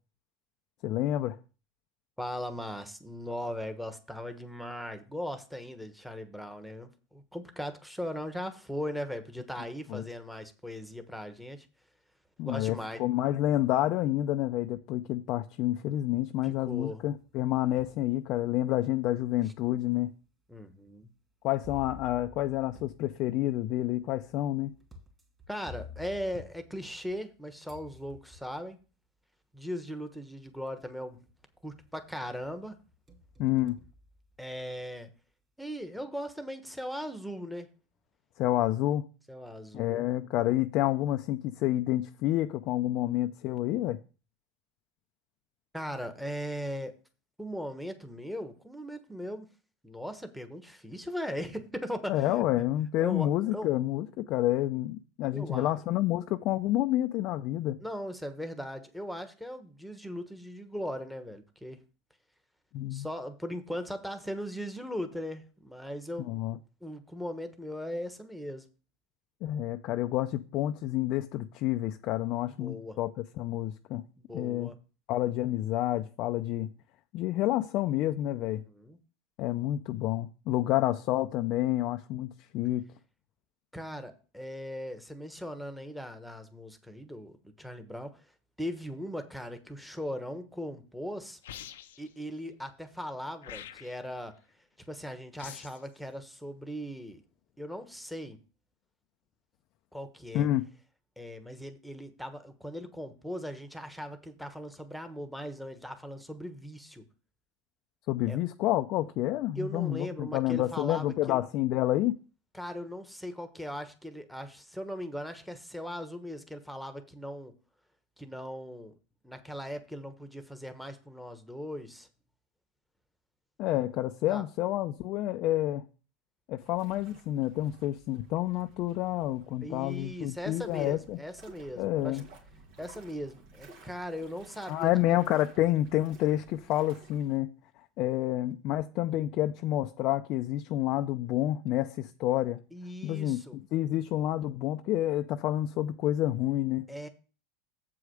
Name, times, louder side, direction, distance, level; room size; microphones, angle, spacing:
voice 1, 0.8-1.4 9.9-10.0 12.4-20.1 21.4-24.7 33.4-33.8 38.4-39.0 39.7-44.0 52.1-57.8 62.7-63.1 66.2-66.6 69.4-73.1 73.4-74.0 74.3-74.7 75.1-76.7 77.1-78.6 79.4-82.8 100.3-100.6 108.1-112.1 123.6-125.8 126.5-131.2 131.8-132.2 134.7-137.5 138.0-142.6 143.0-146.9, left 14 dB, 55° left, 0.5 m, -29 dB
voice 2, 2.2-11.7 12.4-13.0 16.4-17.0 20.5-21.1 25.5-28.8 29.5-31.2 31.6-32.8 34.4-35.1 35.6-37.7 39.3-40.1 45.7-46.9 47.4-49.5 49.8-52.2 53.0-53.7 55.3-55.8 57.8-61.8 62.9-66.3 66.8-68.6 72.6-73.0 74.2-74.8 78.4-79.0 83.7-88.2 88.6-91.4 92.0-94.3 94.9-97.2 97.6-98.4 99.9-100.5 101.2-107.0 108.3-108.4 109.5-111.4 112.5-117.5 118.2-118.9 119.2-122.1 124.3-124.4 129.6-132.2 132.8-135.2 142.7-143.6 146.9-147.1, equal, ahead, 1.2 m, -39 dB
sound 1, 17.2-18.1 18.6-18.7 19.6-19.7 21.6-27.3 27.7-28.7 29.8-29.9 30.5-30.9 31.3-32.0 32.4-34.8, left 4 dB, 15° right, 2.6 m, -51 dB
sound 2, 91.4-92.1 93.4-94.1 95.4-95.9, left 10 dB, 90° left, 0.7 m, -45 dB
sound 3, 126.6-137.4, right 2 dB, 65° right, 2.3 m, -55 dB
7.7 x 4.9 x 6.4 m
supercardioid pair, 110°, 0 cm